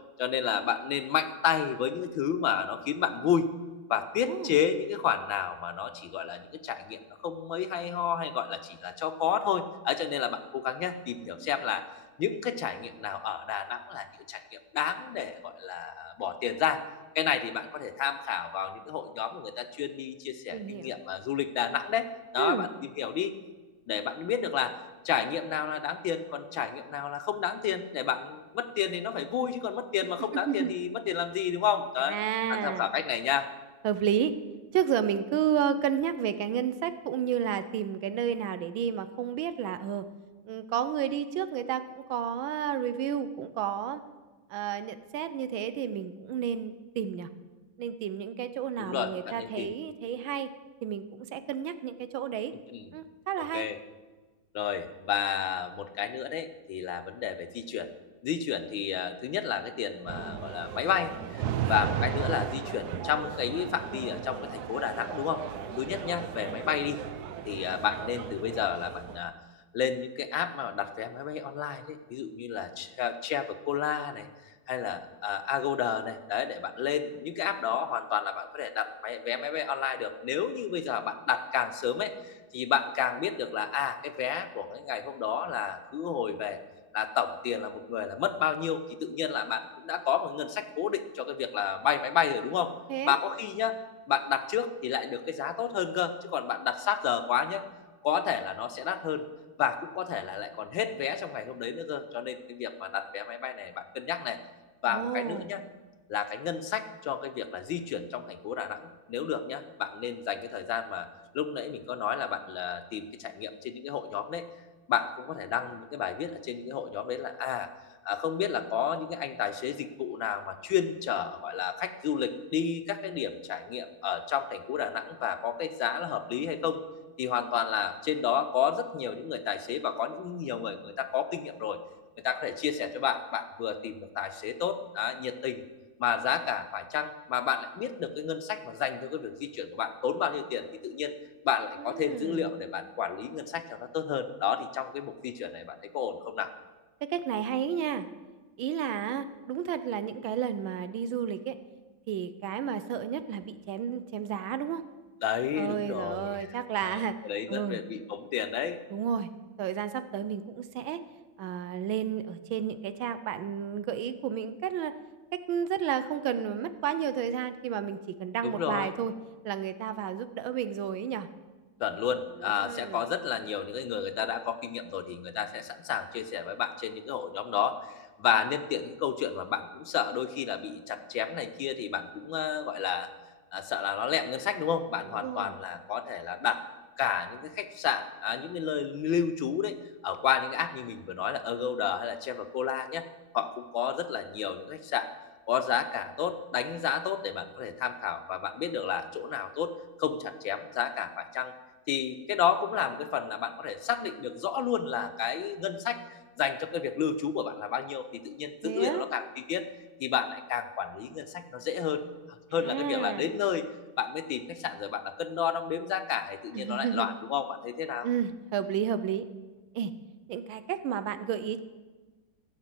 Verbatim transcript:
Cho nên là bạn nên mạnh tay với những thứ mà nó khiến bạn vui và tiết Ừm. chế những cái khoản nào mà nó chỉ, gọi là, những cái trải nghiệm nó không mấy hay ho, hay, gọi là, chỉ là cho có thôi. Ấy, cho nên là bạn cố gắng nhá, tìm hiểu xem là những cái trải nghiệm nào ở Đà Nẵng là những trải nghiệm đáng để, gọi là, bỏ tiền ra. Cái này thì bạn có thể tham khảo vào những cái hội nhóm mà người ta chuyên đi chia sẻ Mình kinh hiểu. nghiệm, à, du lịch Đà Nẵng đấy. Đó, Ừm. bạn tìm hiểu đi, để bạn biết được là trải nghiệm nào là đáng tiền, còn trải nghiệm nào là không đáng tiền, để bạn mất tiền thì nó phải vui chứ còn mất tiền mà không đáng tiền thì mất tiền làm gì, đúng không? Đấy, bạn tham À. khảo cách này nha. Hợp lý. Trước giờ mình cứ, ơ, cân nhắc về cái ngân sách cũng như là tìm cái nơi nào để đi mà không biết là, ờ, ừm, có người đi trước người ta cũng có, a, review, cũng có, ờ, nhận xét như thế thì mình cũng nên tìm nhỉ? Nên tìm những cái chỗ Đúng nào mà rồi, người bạn ta nên tìm. thấy thấy hay thì mình cũng sẽ cân nhắc những cái chỗ Ừm, đấy. ừm, Ừm, khá là ô hay. kê. Rồi, và một cái nữa đấy, thì là vấn đề về di chuyển. Di chuyển thì, à, thứ nhất là cái tiền mà, gọi là, máy bay và một cái nữa là di chuyển trong cái phạm vi ở trong cái thành phố Đà Nẵng, đúng không? Thứ nhất nhá, về máy bay đi, thì, à, bạn nên từ bây giờ là bạn, à, lên những cái app mà đặt vé máy bay online đấy, ví dụ như là Tra Travelcola này, hay là, à, Agoda này, đấy, để bạn lên những cái app đó hoàn toàn là bạn có thể đặt máy vé máy bay online được. Nếu như bây giờ bạn đặt càng sớm ấy, thì bạn càng biết được là, à, cái vé của cái ngày hôm đó là khứ hồi về là tổng tiền là một người là mất bao nhiêu, thì tự nhiên là bạn cũng đã có một ngân sách cố định cho cái việc là bay máy bay rồi, đúng không? Thế á? Mà có khi nhá, bạn đặt trước thì lại được cái giá tốt hơn cơ, chứ còn bạn đặt sát giờ quá nhá, có thể là nó sẽ đắt hơn và cũng có thể là lại còn hết vé trong ngày hôm đấy nữa cơ. Cho nên cái việc mà đặt vé máy bay này bạn cân nhắc này. Và một cái nữa Ồ! nhá, là cái ngân sách cho cái việc là di chuyển trong thành phố Đà Nẵng, nếu được nhá, bạn nên dành cái thời gian mà lúc nãy mình có nói là bạn là tìm cái trải nghiệm trên những cái hội nhóm đấy. Bạn cũng có thể đăng những cái bài viết ở trên những cái hội nhóm đấy là, à, à, không biết là có những cái anh tài xế dịch vụ nào mà chuyên chở, gọi là, khách du lịch đi các cái điểm trải nghiệm ở trong thành phố Đà Nẵng và có cái giá là hợp lý hay không? Thì hoàn toàn là trên đó có rất nhiều những người tài xế và có những nhiều người người ta có kinh nghiệm rồi, người ta có thể chia sẻ cho bạn, bạn vừa tìm được tài xế tốt, đấy, nhiệt tình mà giá cả phải chăng, mà bạn lại biết được cái ngân sách mà dành cho cái việc di chuyển của bạn tốn bao nhiêu tiền thì tự nhiên bạn lại có thêm dữ liệu Ừm. để bạn quản lý ngân sách cho nó tốt hơn. Đó, thì trong cái mục di chuyển này bạn thấy có ổn không nào? Cái cách này hay ấy nha. Ý là á, đúng thật là những cái lần mà đi du lịch ấy, thì cái mà sợ nhất là bị chém chém giá, đúng không? Đấy, đúng Ôi giời rồi. ơi, chắc là Cái đấy rất ừ, dễ bị tống tiền đấy. đúng rồi, thời gian sắp tới mình cũng sẽ, ờ, lên ở trên những cái trang bạn gợi ý của mình cách là cách rất là không cần mất quá nhiều thời gian khi mà mình chỉ cần đăng Đúng một rồi. bài thôi là người ta vào giúp đỡ mình rồi ấy nhỉ? Chuẩn luôn. À, sẽ có Ừm. rất là nhiều những cái người người ta đã có kinh nghiệm rồi thì người ta sẽ sẵn sàng chia sẻ với bạn trên những cái hội nhóm đó. Và nhân tiện những câu chuyện mà bạn cũng sợ đôi khi là bị chặt chém này kia thì bạn cũng, ơ, gọi là, à, sợ là nó lẹm ngân sách, đúng không? Bạn hoàn Đúng rồi. toàn là có thể là đặt cả những cái khách sạn, à, những cái nơi lưu trú đấy, ở qua những cái app như mình vừa nói là Agoda hay là Travelcola nhá. Họ cũng có rất là nhiều những khách sạn có giá cả tốt, đánh giá tốt để bạn có thể tham khảo và bạn biết được là chỗ nào tốt, không chặt chém, giá cả phải chăng. Thì cái đó cũng là một cái phần là bạn có thể xác định được rõ luôn là cái ngân sách dành cho cái việc lưu trú của bạn là bao nhiêu, thì tự nhiên dữ Thế liệu á? nó càng chi tiết thì bạn lại càng quản lý ngân sách nó dễ hơn, hơn là cái việc là À! đến nơi bạn mới tìm khách sạn rồi bạn là cân đo đong đếm giá cả thì tự nhiên nó lại loạn, đúng không? Bạn thấy thế nào? Ừm, hợp lý, hợp lý. Ê, những cái cách mà bạn gợi ý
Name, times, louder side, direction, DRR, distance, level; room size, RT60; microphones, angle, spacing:
voice 1, 0.2-3.5 3.9-11.9 12.2-16.8 17.1-22.1 22.3-22.7 23.0-23.3 23.9-24.8 25.0-32.2 32.5-33.5 48.8-49.7 52.7-52.8 53.4-53.8 54.5-57.9 58.2-65.4 65.8-67.0 67.5-69.3 69.7-74.3 74.7-86.6 86.9-92.7 93.1-93.8 94.1-97.7 98.0-99.3 99.6-104.4 104.8-105.6 106.1-111.1 111.3-114.4 114.9-117.7 118.0-126.8 127.2-131.8 132.2-135.6 136.0-141.1 141.4-146.5 155.2-156.5 156.8-158.8 168.4-168.9 171.8-183.1 183.5-186.6 187.0-189.8 190.0-193.1 193.3-195.1 195.5-199.7 200.0-201.5 201.9-206.0 206.4-209.7 210.0-212.0 212.5-213.7 214.0-218.1, left 9 dB, 80° left, 10 dB, 1.5 m, -31 dB
voice 2, 4.2-4.6 11.4-11.5 20.5-20.9 22.4-22.7 30.5-30.7 32.1-32.9 33.8-34.3 34.7-40.1 40.5-41.8 42.1-44.0 44.5-47.3 47.8-50.5 50.8-52.5 52.9-53.7 92.9-93.2 104.9-105.5 141.8-142.5 147.1-148.1 148.6-151.5 152.1-154.8 155.6-157.2 157.5-157.8 158.9-159.3 159.6-161.0 161.4-164.9 165.3-169.1 169.4-171.3 172.4-173.1 185.1-185.6 208.6-209.0 212.6-213.2 216.5-217.1 218.0-219.3 219.7-219.9 220.3-221.6, right 9 dB, 80° right, 12 dB, 1.5 m, -31 dB
sound 1, 60.1-69.2, right 9 dB, 65° right, 1.0 m, -35 dB
15.0 x 6.0 x 7.6 m, 1.3 s
omnidirectional pair, 2.2 m